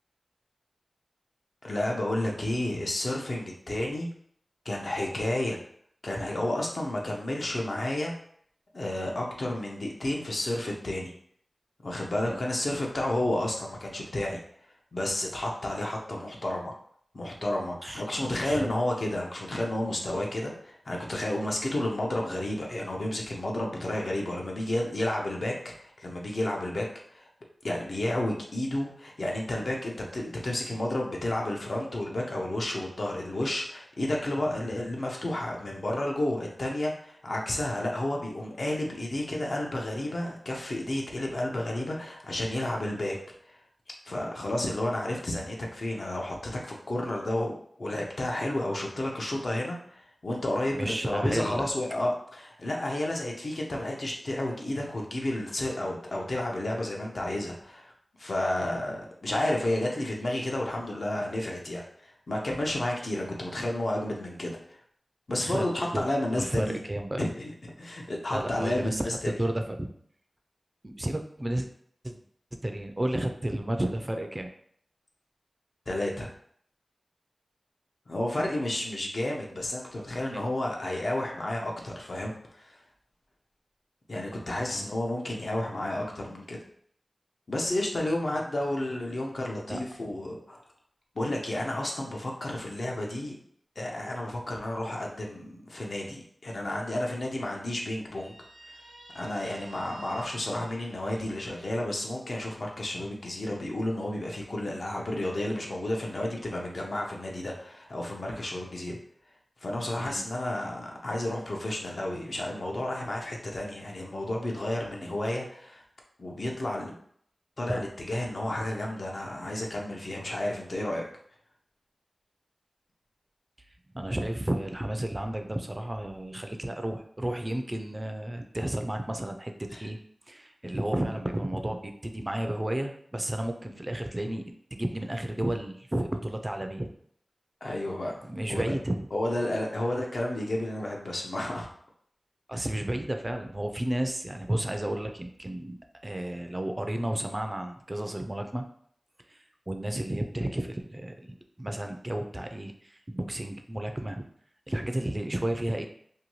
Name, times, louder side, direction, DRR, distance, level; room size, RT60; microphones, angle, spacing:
voice 1, 1.6-4.1 4.6-5.6 6.0-8.1 8.7-11.1 11.8-14.4 14.9-16.7 17.1-27.3 27.6-43.2 43.4-43.6 44.1-47.5 47.8-57.9 58.2-64.8 65.3-66.8 67.2-69.4 75.9-76.3 78.1-82.8 84.1-86.6 87.5-90.6 91.1-93.4 93.8-98.3 98.7-98.8 99.1-109.0 109.6-115.8 116.2-117.0 117.6-121.1 129.8-129.9 137.6-138.2 138.5-138.7 139.1-141.7 142.6-142.7, left 1 dB, 65° left, -1 dB, 0.6 m, -31 dB
voice 2, 50.7-51.6 65.4-65.6 65.9-66.0 66.3-67.2 68.3-69.9 70.8-71.7 72.0-72.1 72.6-74.5 80.3-80.4 84.6-84.9 89.7-89.8 101.1-101.3 110.0-110.2 117.7-117.8 123.9-130.0 130.3-134.4 134.7-136.9 138.2-139.1 142.5-148.6 149.3-154.2 154.7-155.9, right 1 dB, 25° right, 5 dB, 0.3 m, -32 dB
Guitar, 98.1-101.7, right 2 dB, 80° right, 0.8 m, -51 dB
2.7 x 2.2 x 2.9 m, 0.64 s
wide cardioid pair, 60°, 0 cm